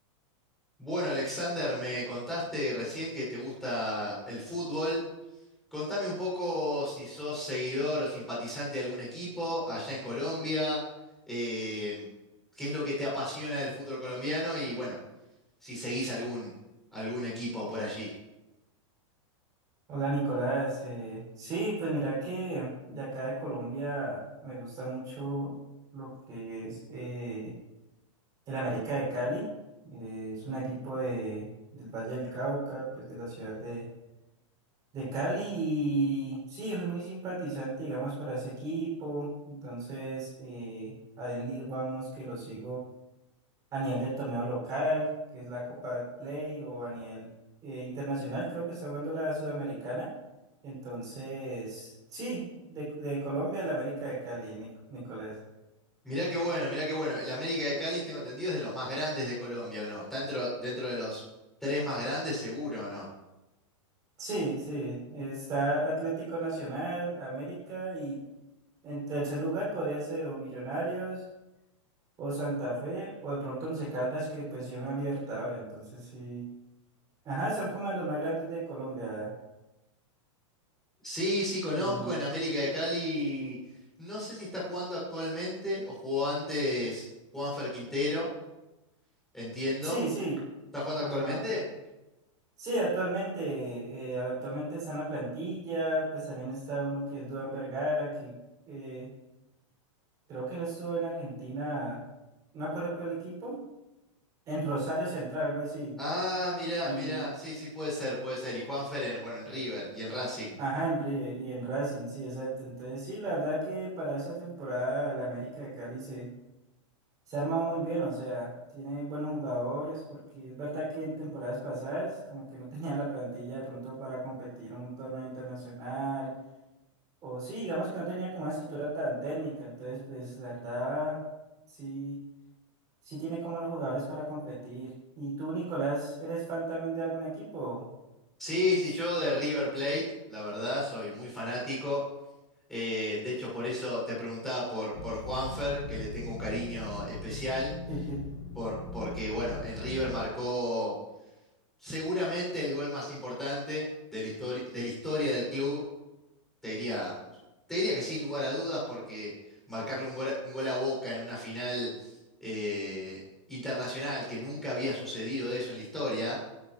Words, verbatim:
Bueno, Alexander, me contaste recién que te gusta el fútbol. Contame un poco si sos seguidor o simpatizante de algún equipo allá en Colombia, eh, qué es lo que te apasiona del fútbol colombiano y bueno, si seguís algún, algún equipo por allí. Hola Nicolás, Eh, sí, pues mira que de acá de Colombia me gusta mucho lo que es eh, el América de Cali. Eh, es un equipo de, del Valle del Cauca, pues de la ciudad de, de Cali, y sí, es muy simpatizante, digamos, para ese equipo. Entonces eh, a él vamos que lo sigo a nivel del torneo local, que es la Copa del Play, o a nivel eh, internacional, creo que está jugando la Sudamericana. Entonces, sí, de, de Colombia a la América de Cali, Nic- Nicolás. Mirá qué bueno, mirá qué bueno. El América de Cali, tengo entendido, es de los más grandes de Colombia, ¿o no? Está dentro, dentro de los tres más grandes, seguro, ¿o no? Sí, sí, está Atlético Nacional, América, y en tercer lugar podría ser o Millonarios o Santa Fe, o de pronto Once Caldas, que pues sí, una Libertadores. Entonces sí, ajá, son como los más grandes de Colombia. Sí, sí, conozco en Ujú. América de Cali. No sé si está jugando actualmente o jugó antes Juanfer Quintero, Sí, entiendo. sí, ¿Está jugando ajá. actualmente? Sí, actualmente, eh, actualmente está en la plantilla. Pues también está uno que es Duan Vergara, que eh, creo que él estuvo en Argentina, no me acuerdo cuál equipo, en Rosario Central, algo así. Ah, mirá, mirá. Y, Sí, sí, puede ser, puede ser. Y Juanfer, en, bueno, en River y en Racing. ajá, en, Ri- y en Racing, sí, exacto. Entonces sí, la verdad que para esa temporada la América de Cali se, se ha armado muy bien. O sea, tiene buenos jugadores, porque es verdad que en temporadas pasadas como que no tenía la plantilla de pronto para competir en un torneo internacional. O sí, digamos que no tenía como una estructura tan técnica. Entonces, pues la verdad, sí, sí tiene como los jugadores para competir. ¿Y tú, Nicolás, eres fan también de algún equipo? Sí, sí, yo de River Plate, la verdad, soy muy fanático. Eh, de hecho, por eso te preguntaba por, por Juanfer, que le tengo un cariño especial. Por, porque, bueno, en River marcó seguramente el gol más importante de la historia, de la historia del club. Te diría, te diría que sin lugar a dudas, porque marcarle un gol, un gol a Boca en una final eh, internacional, que nunca había sucedido eso en la historia.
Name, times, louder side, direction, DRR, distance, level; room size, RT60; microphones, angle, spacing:
voice 1, 0.8-5.0 5.7-10.8 11.3-12.1 12.5-15.0 15.6-16.5 16.9-18.1 56.0-61.2 61.6-63.1 81.0-83.5 84.0-87.0 87.3-88.3 89.3-90.0 90.7-91.6 106.0-110.6 138.4-140.0 140.3-142.0 142.7-147.7 148.5-150.9 151.8-153.8 154.1-155.8 156.6-157.2 157.7-159.3 159.7-162.1 162.4-163.2 163.5-166.4, left 1 dB, ahead, -7 dB, 6.8 m, -33 dB
voice 2, 19.9-25.5 25.9-27.5 28.5-29.5 29.9-31.5 31.7-33.8 34.9-42.8 43.7-47.3 47.6-50.1 50.6-55.4 64.2-68.2 68.8-71.2 72.2-76.5 77.2-79.3 81.8-82.2 89.8-90.4 91.0-91.5 92.6-98.3 98.7-99.1 100.3-102.0 102.5-103.6 104.5-106.0 106.8-107.3 110.6-116.3 117.3-126.3 127.2-131.2 131.7-132.2 133.0-137.8 147.9-148.2, right 2 dB, 20° right, -5 dB, 6.7 m, -34 dB
sound 1, 144.9-150.2, left 3 dB, 85° left, 3.2 m, -39 dB
21.0 x 13.0 x 3.3 m, 1.0 s
supercardioid pair, 170°, 17 cm